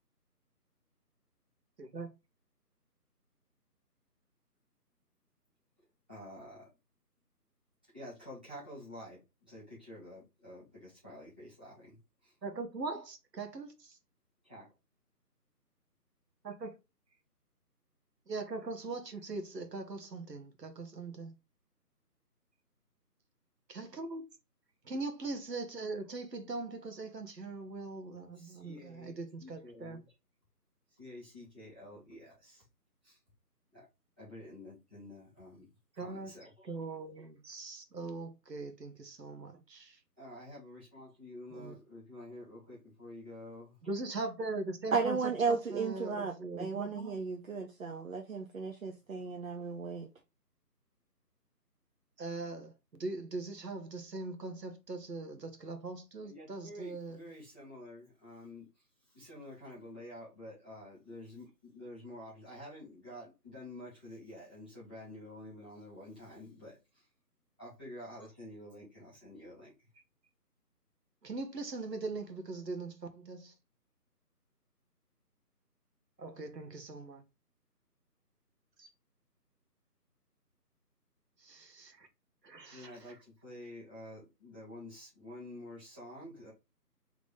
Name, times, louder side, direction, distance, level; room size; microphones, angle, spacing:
voice 1, 1.8-2.1 12.4-14.0 16.4-16.8 18.3-21.4 23.7-24.2 24.8-30.0 36.0-36.4 36.6-40.0 41.5-41.8 43.8-47.2 52.2-57.2 71.2-73.5 76.2-77.2 78.8-78.9 81.4-82.1 82.4-83.2, right 3 dB, 80° right, 1.4 m, -41 dB
voice 2, 6.1-6.7 7.9-12.3 14.4-14.7 28.4-29.1 29.4-30.1 31.0-32.6 33.0-33.2 33.7-33.9 34.2-35.7 35.9-36.7 37.2-37.3 40.2-43.9 56.2-67.1 67.6-69.7 82.7-86.5, left 1 dB, 5° right, 1.0 m, -49 dB
voice 3, 44.9-50.1, right 5 dB, 55° right, 0.8 m, -34 dB
3.7 x 3.7 x 3.3 m
figure-of-eight pair, 165°, 48 cm